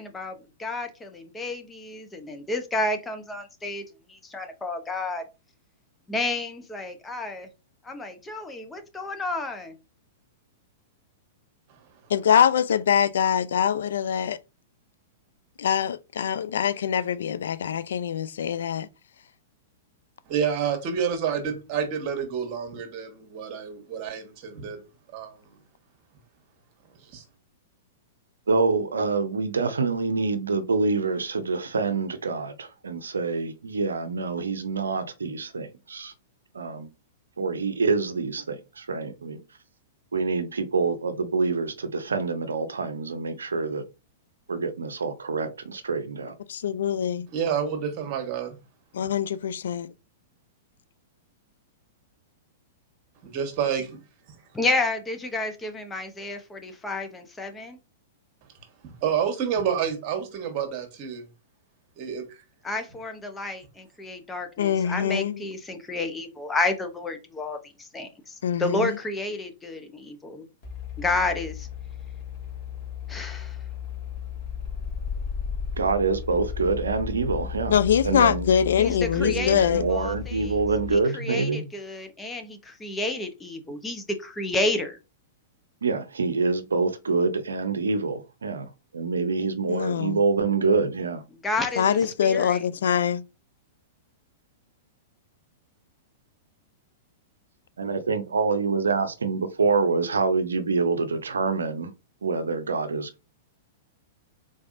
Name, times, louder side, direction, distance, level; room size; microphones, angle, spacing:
voice 1, 0.0-5.3 6.1-7.5 7.8-9.8 54.5-57.8 62.6-70.4 71.0-71.7 73.1-73.6 78.8-80.6 80.9-85.0 91.4-92.6, left 2 dB, 15° left, 0.7 m, -31 dB
voice 2, 12.1-14.4 15.6-18.9 46.5-47.3 48.9-49.9 64.6-65.4 68.4-69.0 77.7-79.9 89.7-90.2 91.8-93.2, left 8 dB, 70° left, 0.3 m, -23 dB
voice 3, 20.3-24.8 25.1-25.6 27.0-27.2 47.3-48.6 53.2-54.0 54.3-54.4 58.8-61.3 62.0-62.4, right 7 dB, 45° right, 1.3 m, -29 dB
voice 4, 28.5-36.1 36.5-36.9 37.4-39.4 40.1-43.8 44.5-46.3 75.8-77.8 78.0-78.5 79.1-81.7 85.8-91.2 97.8-101.9 102.2-103.2, right 4 dB, 85° right, 0.5 m, -26 dB
sound 1, 70.6-80.9, left 8 dB, 45° left, 1.9 m, -35 dB
3.8 x 3.4 x 2.5 m
hypercardioid pair, 110°, 0 cm